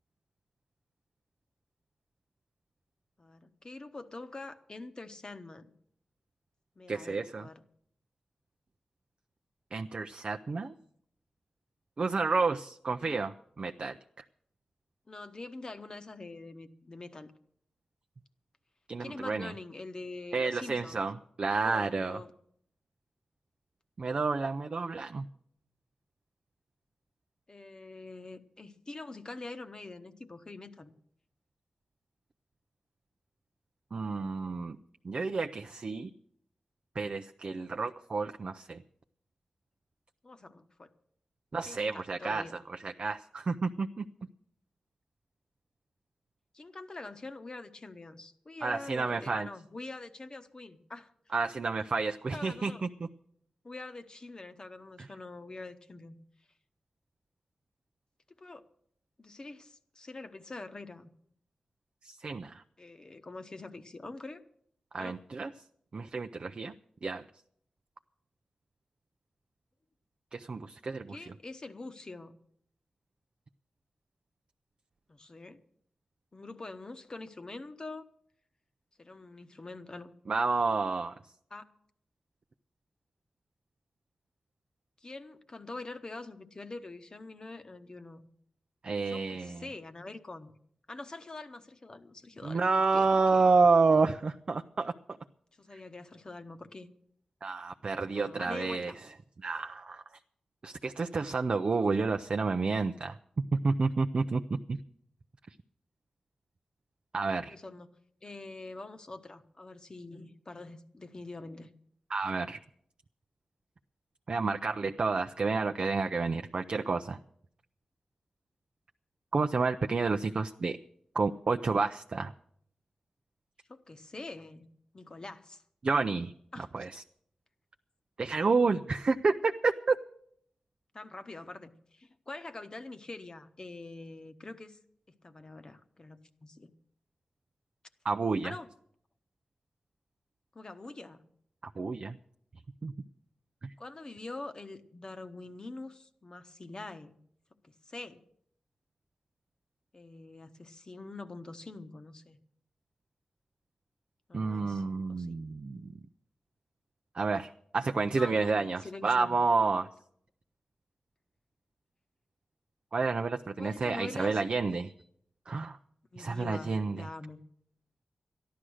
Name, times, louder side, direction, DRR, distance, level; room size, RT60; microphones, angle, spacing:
voice 1, 3.2-5.7 6.8-7.6 13.0-13.2 15.1-17.3 19.0-21.0 21.6-22.3 27.5-30.9 40.2-40.9 41.6-42.5 46.5-51.1 52.3-52.8 53.6-56.2 58.4-58.6 59.2-61.1 62.8-64.4 65.0-65.2 71.1-72.3 75.1-75.6 76.3-78.1 79.0-80.1 81.5-81.7 85.0-88.2 89.0-90.5 90.9-92.6 92.9-93.1 93.3-93.4 95.6-96.9 98.1-98.9 107.5-107.9 108.2-111.7 123.7-124.7 124.9-125.6 126.5-126.9 130.9-134.8 135.1-136.7 138.4-138.7 140.5-141.2 143.8-147.2 147.6-148.2 149.9-152.4 154.3-154.8 155.1-155.3 158.2-159.4 163.6-164.4 166.1-167.4, left 2 dB, 35° left, 9 dB, 1.1 m, -45 dB
voice 2, 6.9-7.5 9.7-10.7 12.0-13.9 18.9-19.5 20.3-22.2 24.0-25.2 33.9-34.8 35.0-36.1 37.0-38.8 41.5-44.0 48.6-49.5 51.3-52.9 55.0-55.1 62.0-62.6 64.9-65.5 65.9-66.7 67.0-67.3 70.3-71.3 80.3-81.1 88.8-89.6 92.4-94.9 97.4-98.9 99.4-100.0 100.6-103.2 103.5-104.8 107.1-107.5 112.1-112.6 114.3-117.2 119.3-120.8 121.1-122.3 125.8-126.3 126.6-127.0 128.2-130.0 138.0-138.5 141.6-142.2 142.8-142.9 143.6-143.7 154.3-155.9 157.1-159.9 162.9-164.9 165.5-165.8 166.2-167.1, right 4 dB, 50° right, 6 dB, 0.5 m, -30 dB
13.5 x 11.5 x 6.3 m, 0.66 s
wide cardioid pair, 95°, 2 cm